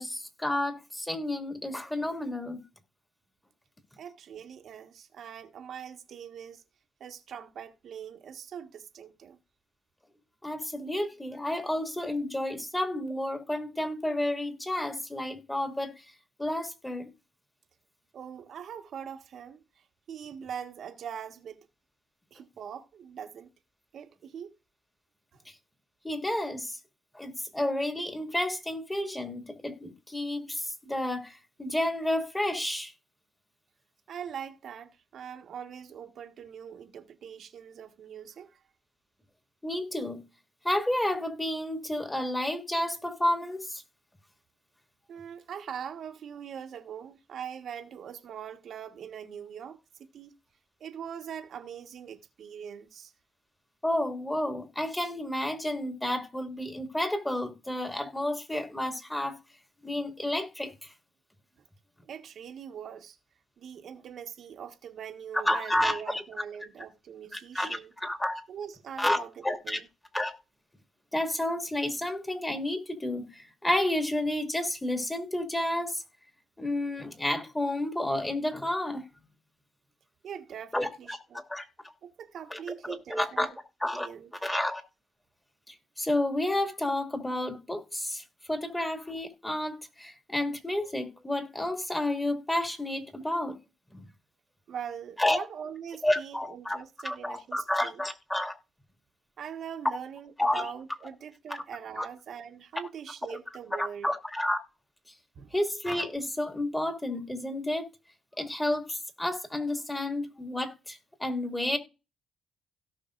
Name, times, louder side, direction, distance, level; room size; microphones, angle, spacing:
voice 1, 0.0-2.6 10.4-15.9 16.4-17.1 26.0-26.8 27.1-32.9 39.6-40.2 40.6-43.8 53.8-59.4 59.8-60.9 65.3-66.2 67.3-68.4 69.0-69.2 69.4-69.8 70.1-70.3 71.1-76.0 76.6-79.0 80.7-81.9 82.5-83.5 83.8-84.1 84.4-84.8 85.7-93.6 93.9-94.0 95.2-95.4 96.0-96.8 97.0-98.5 100.4-100.7 101.5-101.6 102.0-102.1 103.7-104.6 105.5-107.9 108.4-111.8, left 1 dB, 10° left, 2.6 m, -31 dB
voice 2, 4.0-6.6 7.0-9.4 18.1-21.7 22.3-23.5 23.9-24.5 25.3-25.4 34.1-38.6 45.1-49.8 50.1-50.3 50.8-53.1 62.0-63.2 63.6-67.9 68.5-69.3 69.6-69.8 80.2-81.4 82.0-83.6 83.9-84.3 94.7-98.0 99.4-104.1 105.3-105.5, right 8 dB, 65° right, 1.5 m, -42 dB
17.0 x 5.8 x 2.6 m
cardioid pair, 90°, 0 cm